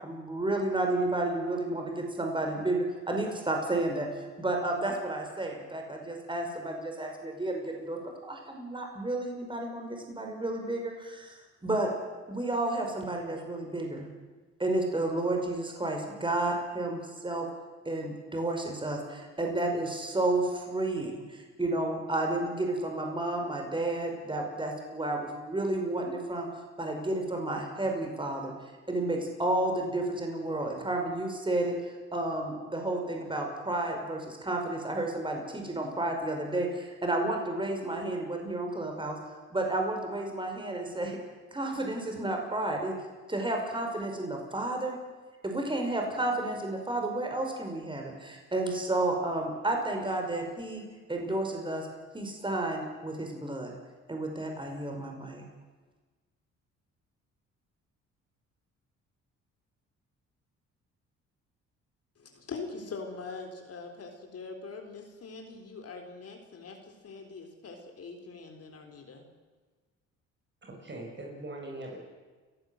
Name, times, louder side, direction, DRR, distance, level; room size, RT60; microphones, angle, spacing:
voice 1, 0.0-11.9 12.3-14.1 14.6-17.5 17.9-26.5 26.8-28.5 28.9-39.2 39.5-41.2 41.5-43.0 43.3-45.0 45.4-50.8 51.1-51.9 52.1-53.7 54.1-55.4, right 2 dB, 15° right, 2 dB, 5.5 m, -31 dB
voice 2, 62.2-66.8 67.0-69.2, left 4 dB, 50° left, 4 dB, 3.8 m, -43 dB
voice 3, 70.6-72.0, right 2 dB, 35° right, 0 dB, 5.4 m, -41 dB
29.5 x 15.5 x 7.9 m, 1.3 s
cardioid pair, 90°, 30 cm